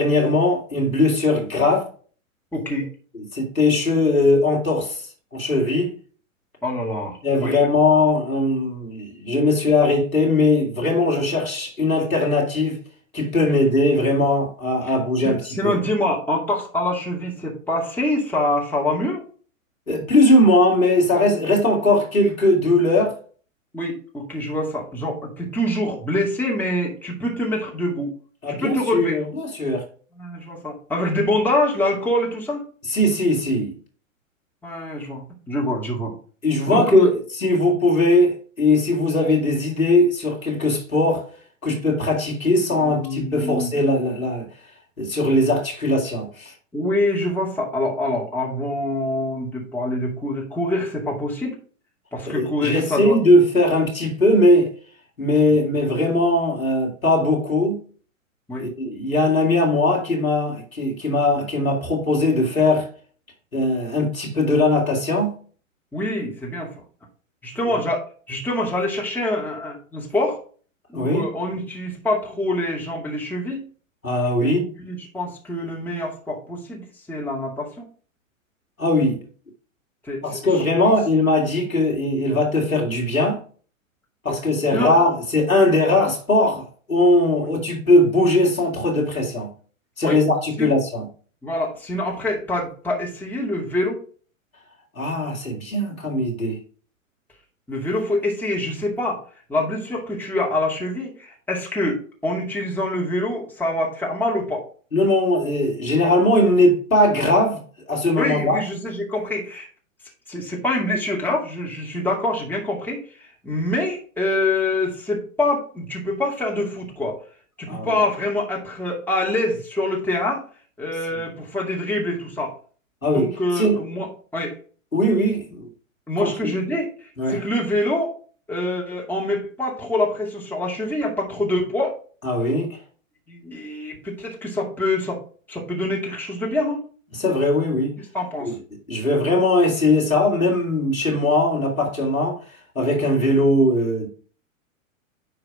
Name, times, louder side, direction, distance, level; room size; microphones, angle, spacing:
voice 1, 0.0-1.8 3.1-5.0 5.3-5.9 7.2-12.8 13.1-15.4 15.6-15.8 19.9-23.1 28.4-29.8 32.9-33.7 36.4-37.1 37.4-41.3 41.6-44.5 45.0-46.5 52.3-54.7 55.2-57.8 58.6-62.9 63.5-65.4 67.7-67.8 70.9-71.3 74.0-74.7 78.8-79.2 80.2-83.4 84.2-89.5 90.0-91.1 94.9-96.6 104.9-107.6 107.9-108.6 117.7-118.0 121.1-121.2 123.0-123.8 124.9-125.7 126.2-126.5 127.2-127.4 132.2-132.7 137.1-137.9 138.4-138.5 138.9-142.4 142.7-144.1, left 1 dB, 90° left, 3.0 m, -19 dB
voice 2, 2.5-2.9 6.6-7.6 14.8-14.9 15.2-19.2 23.7-28.1 28.5-29.2 30.2-32.7 34.6-36.1 36.7-37.1 42.7-43.8 46.7-51.6 52.1-53.2 58.5-58.7 65.9-66.7 67.4-70.4 70.9-73.6 74.4-77.9 80.0-80.9 84.7-84.9 90.0-90.2 90.6-90.7 91.4-94.0 97.7-99.2 99.5-104.6 108.2-109.7 110.3-117.2 117.6-120.4 120.8-122.5 123.0-124.5 126.1-128.1 128.5-132.0 133.3-135.2 135.5-136.8 138.1-138.5, left 1 dB, 5° left, 2.3 m, -25 dB
9.9 x 3.5 x 4.9 m
figure-of-eight pair, 105°, 40 cm